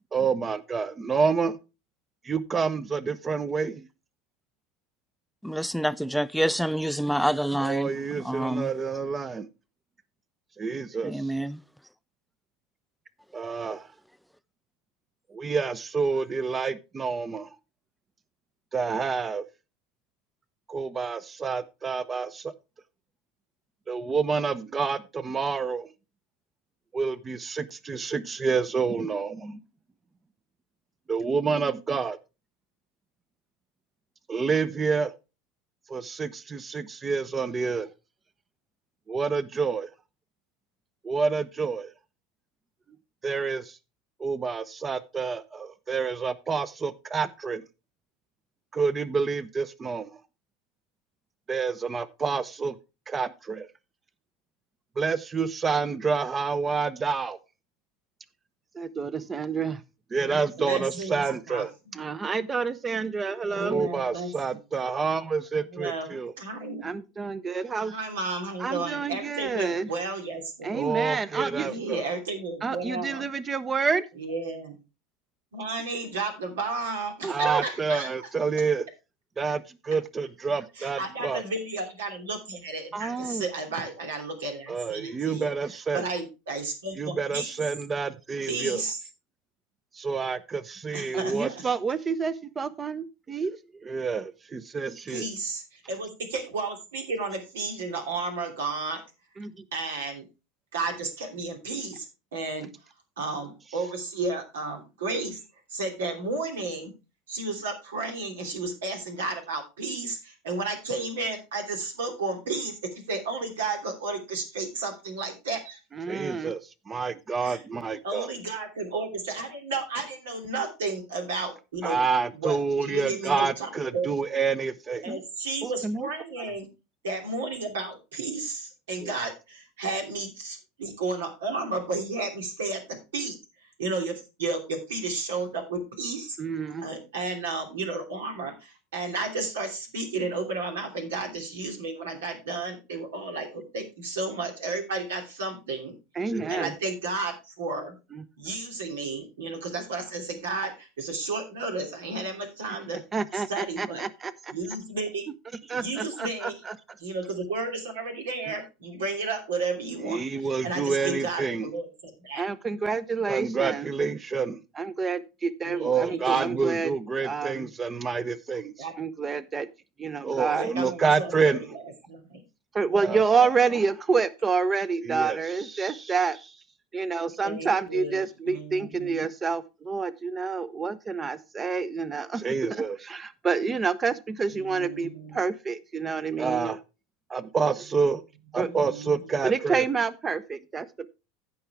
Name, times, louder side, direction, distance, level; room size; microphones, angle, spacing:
voice 1, 0.1-1.6 2.2-3.9 7.6-9.5 10.6-11.2 13.3-13.9 15.3-17.5 18.7-19.5 20.7-22.5 23.9-25.9 26.9-29.6 31.1-32.2 34.3-35.1 35.9-37.9 39.1-39.9 41.0-41.9 43.2-43.8 44.2-47.6 48.7-50.2 51.5-52.8 53.1-53.7 55.0-57.4 58.7-59.8 60.1-66.3 66.8-68.0 68.6-69.9 70.6-72.0 72.6-74.0 77.2-78.9 79.4-81.4 82.9-83.4 84.7-86.0 87.0-88.8 89.9-95.3 99.4-99.5 115.9-118.4 121.8-125.2 125.6-126.1 129.0-129.1 136.4-136.9 146.2-146.7 148.1-148.2 153.1-154.6 155.7-156.7 158.5-158.6 160.0-161.7 162.4-169.7 170.0-171.6 172.7-176.5 176.9-186.8 187.3-188.2 188.5-191.1, right 5 dB, 25° right, 0.9 m, -28 dB
voice 2, 5.4-7.9 8.2-8.7 11.0-11.6, equal, ahead, 0.5 m, -27 dB
voice 3, 60.6-61.2 61.5-61.9 63.5-64.6 65.7-67.0 67.9-70.8 71.6-73.3 74.1-74.8 75.5-78.3 80.8-85.5 85.9-87.5 88.4-89.0 90.9-91.6 95.1-99.0 99.7-100.3 100.7-102.1 102.3-102.7 103.2-105.4 105.7-106.9 107.3-115.8 117.4-117.6 118.0-122.0 122.3-122.6 122.8-124.1 125.0-126.7 127.0-133.4 133.8-145.9 146.5-147.9 148.4-153.0 153.3-154.1 154.5-155.2 155.7-156.6 157.0-162.5 165.6-166.6 168.8-168.9 170.5-172.4 172.9-173.2 177.4-179.3 184.5-185.4 188.6-189.3, right 3 dB, 75° right, 2.9 m, -33 dB
15.0 x 5.8 x 3.5 m
hypercardioid pair, 80°, 0 cm